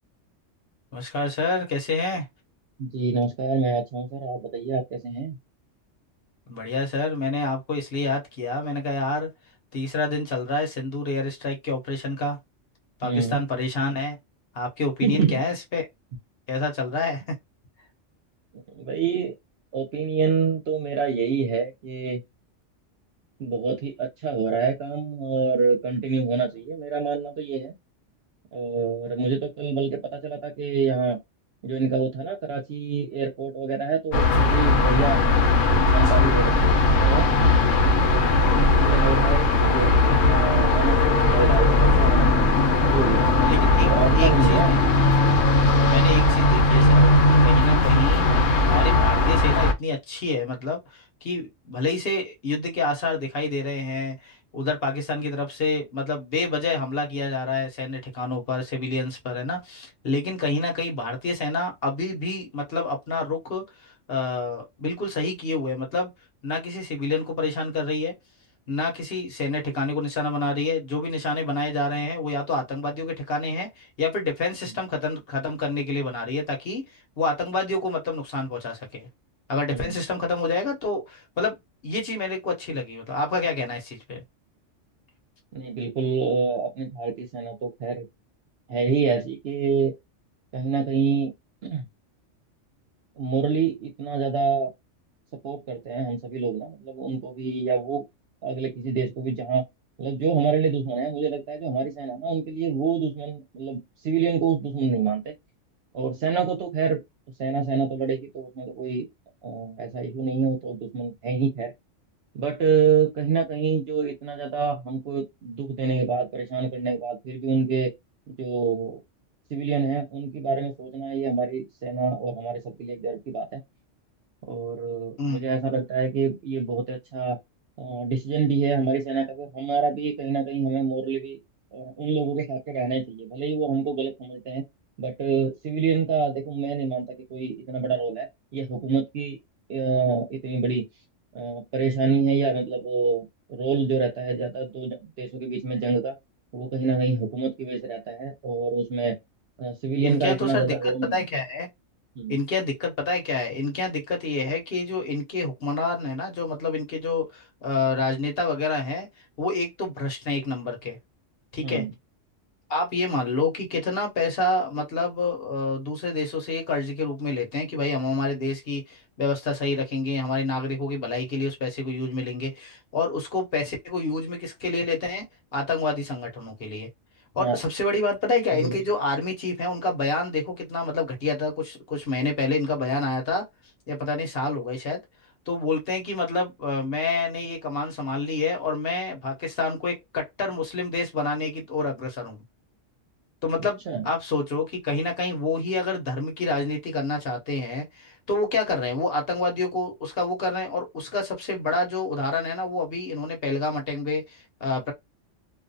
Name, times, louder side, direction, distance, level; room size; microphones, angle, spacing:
voice 1, 0.9-2.3 6.5-9.3 9.7-12.4 13.0-14.2 14.5-15.9 16.5-17.2 43.5-44.8 45.7-66.1 66.4-68.1 68.7-76.8 77.2-79.1 79.5-81.6 81.8-84.2 125.2-125.5 150.0-150.7 151.1-151.7 152.3-159.1 159.4-161.0 161.5-161.8 162.7-175.2 175.5-176.9 177.4-183.4 183.9-185.0 185.5-192.4 193.4-204.9, left 3 dB, 55° left, 0.9 m, -27 dB
voice 2, 2.8-5.4 13.0-13.4 15.0-15.4 18.7-19.3 19.7-22.2 23.4-27.7 28.5-31.2 31.6-35.2 35.7-37.3 38.0-39.9 40.2-42.3 42.5-43.3 43.8-44.8 46.0-46.2 79.7-79.9 85.5-88.1 88.7-89.9 90.5-91.3 91.6-91.8 93.2-94.7 95.4-98.0 98.4-99.6 100.0-105.3 105.9-107.0 107.4-109.1 109.4-111.7 112.3-117.9 118.4-119.0 119.5-123.6 124.5-127.4 127.8-131.4 131.7-134.6 135.0-138.3 138.5-139.4 139.7-140.9 141.3-146.2 146.5-149.2 149.6-151.2 152.2-152.4 161.6-161.9 177.4-177.6 178.5-178.8 193.9-194.0, right 5 dB, 65° right, 0.8 m, -26 dB
sound 1, 34.1-49.7, left 2 dB, 85° left, 1.0 m, -18 dB
2.4 x 2.2 x 2.5 m
omnidirectional pair, 1.3 m